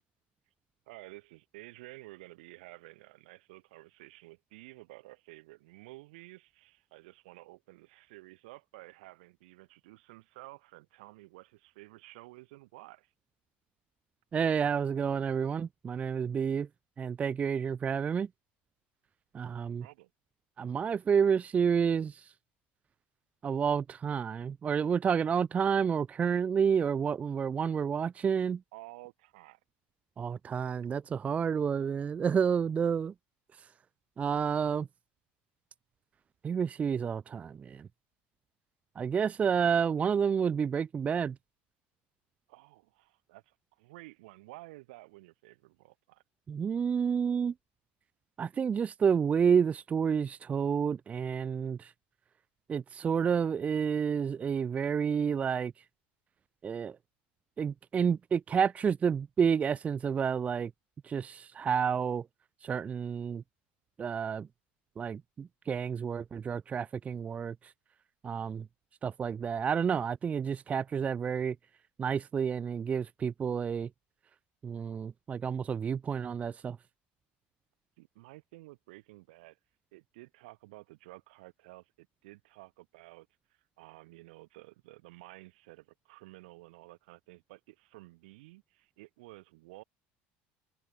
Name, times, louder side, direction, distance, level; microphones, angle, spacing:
voice 1, 0.9-13.1 19.4-20.1 28.7-29.6 42.5-46.2 78.0-79.6 79.9-89.8, right 21 dB, 85° right, 7.9 m, -52 dB
voice 2, 14.3-16.7 17.0-18.3 19.3-19.9 20.6-22.3 23.4-28.6 30.2-33.1 34.2-34.9 36.4-37.9 39.0-41.4 46.5-47.5 48.4-51.9 52.7-55.7 56.6-57.0 57.6-60.7 61.0-62.3 62.6-63.4 64.0-64.5 65.0-67.7 68.2-68.7 69.0-71.6 72.0-73.9 74.6-76.8, right 7 dB, 25° right, 0.5 m, -30 dB
supercardioid pair, 110°, 5 cm